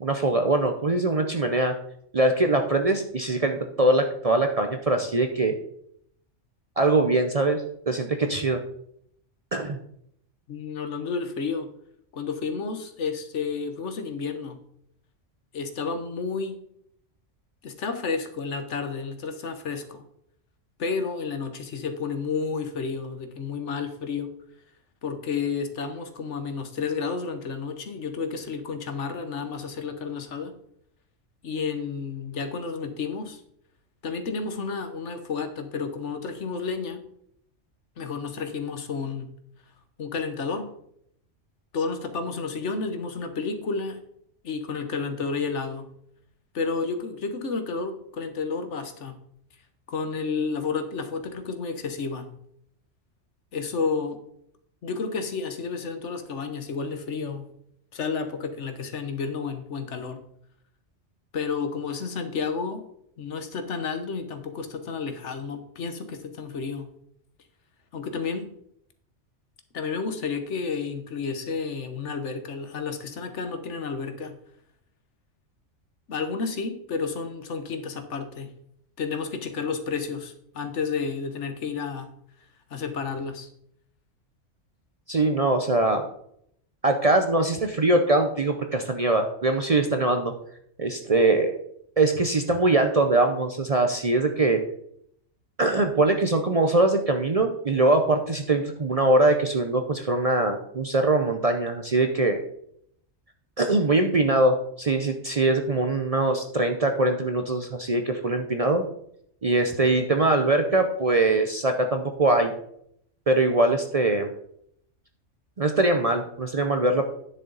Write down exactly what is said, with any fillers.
una foga, bueno, ¿cómo se dice? Una chimenea. La verdad es que la prendes y sí se calienta toda la, toda la cabaña, pero así de que algo bien, ¿sabes? Se siente que chido. Mm, Hablando del frío, cuando fuimos, este, fuimos en invierno, estaba muy, estaba fresco en la tarde, en la tarde estaba fresco, pero en la noche sí se pone muy frío, de que muy mal frío, porque estábamos como a menos tres grados durante la noche. Yo tuve que salir con chamarra, nada más a hacer la carne asada. Y en, ya cuando nos metimos, también teníamos una, una fogata, pero como no trajimos leña, mejor nos trajimos un, un calentador. Todos nos tapamos en los sillones, vimos una película y con el calentador ahí al lado. Pero yo, creo- yo creo que con el calor, calentador basta. Con el, la fogata, la fogata creo que es muy excesiva. Eso, yo creo que así, así debe ser en todas las cabañas, igual de frío, sea la época en la que sea, en invierno o en, o en calor. Pero como es en Santiago, no está tan alto ni tampoco está tan alejado, no pienso que esté tan frío. Aunque también, también me gustaría que incluyese una alberca. A las que están acá no tienen alberca. Algunas sí, pero son, son quintas aparte. Tendremos que checar los precios antes de, de tener que ir a, a separarlas. Sí, no, o sea, acá, no, sí está frío acá, te digo, porque hasta nieva. Digamos, sí está nevando. Este, es que sí está muy alto donde vamos, o sea, sí es de que, ponle que son como dos horas de camino y luego aparte sí te avientas como una hora de que subiendo como si fuera una, un cerro o montaña, así de que muy empinado, sí, sí, sí, es como unos treinta cuarenta minutos así de que full empinado. Y este, y tema de alberca, pues acá tampoco hay, pero igual este, no estaría mal, no estaría mal verlo.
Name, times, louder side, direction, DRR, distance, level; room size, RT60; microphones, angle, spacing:
voice 1, 0.0-1.7 2.1-5.5 6.8-8.6 9.5-9.8 85.1-86.0 86.8-90.3 90.8-91.5 92.0-94.6 95.6-102.4 103.6-108.8 109.4-112.5 113.3-114.3 115.6-117.0, right 2 dB, 40° right, 5 dB, 0.6 m, -22 dB
voice 2, 10.5-11.7 12.1-14.6 15.5-16.6 17.6-20.0 20.8-24.3 25.0-30.5 31.4-33.4 34.0-37.0 38.0-39.3 40.0-40.7 41.7-44.0 44.4-45.9 46.5-49.1 49.9-52.3 53.5-54.2 54.8-57.5 57.9-60.2 61.3-62.8 63.2-66.9 67.9-68.4 69.7-74.3 76.1-78.5 79.0-82.1 82.7-83.5, left 5 dB, 70° left, 8 dB, 1.3 m, -31 dB
10.0 x 6.7 x 3.9 m, 0.71 s
omnidirectional pair, 1.3 m